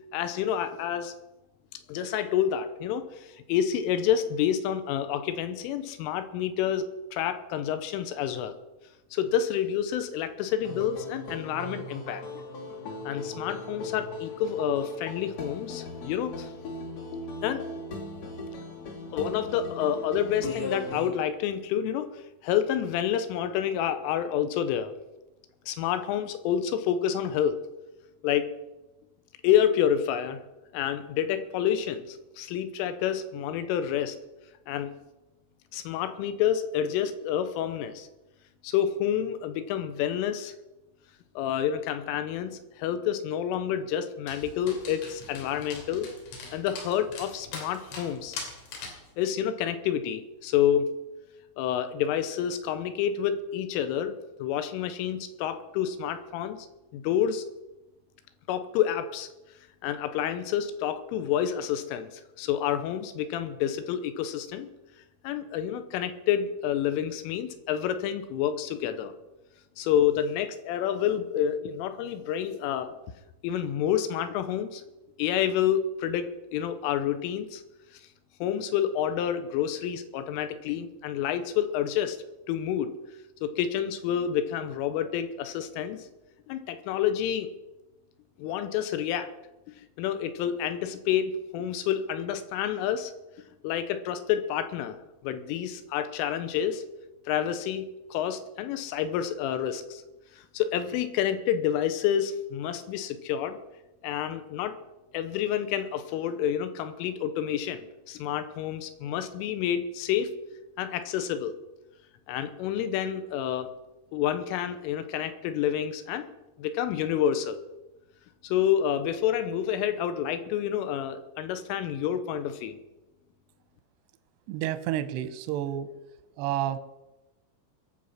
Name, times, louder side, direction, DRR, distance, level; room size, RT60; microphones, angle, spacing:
voice 1, 0.1-1.1 1.9-8.6 9.1-12.2 13.1-16.5 17.4-17.7 19.1-24.9 25.7-27.6 28.2-28.5 29.4-30.4 30.7-34.2 34.7-34.9 35.7-38.1 38.6-40.5 41.4-46.1 46.5-48.4 49.2-50.9 51.6-54.1 54.4-56.6 56.9-57.4 58.5-59.3 59.8-64.7 65.2-69.1 69.8-72.9 73.4-74.8 75.2-77.6 78.4-82.2 82.5-82.9 83.4-86.0 86.5-87.5 88.4-89.3 90.0-93.1 93.6-95.0 95.2-96.8 97.3-100.0 100.5-103.6 104.0-104.7 105.1-110.3 110.8-111.6 112.3-113.7 114.1-116.3 116.6-117.6 118.4-122.8, left 9 dB, 85° left, 10 dB, 3.5 m, -28 dB
sound 1, 10.6-21.1, left 2 dB, 45° left, 2.6 m, -38 dB
Dog, 44.3-49.1, left 4 dB, 70° left, 5.0 m, -42 dB
voice 2, 124.5-126.0 126.4-126.8, right 11 dB, 80° right, 10 dB, 2.5 m, -30 dB
22.0 x 7.7 x 5.9 m, 1.0 s
omnidirectional pair, 5.7 m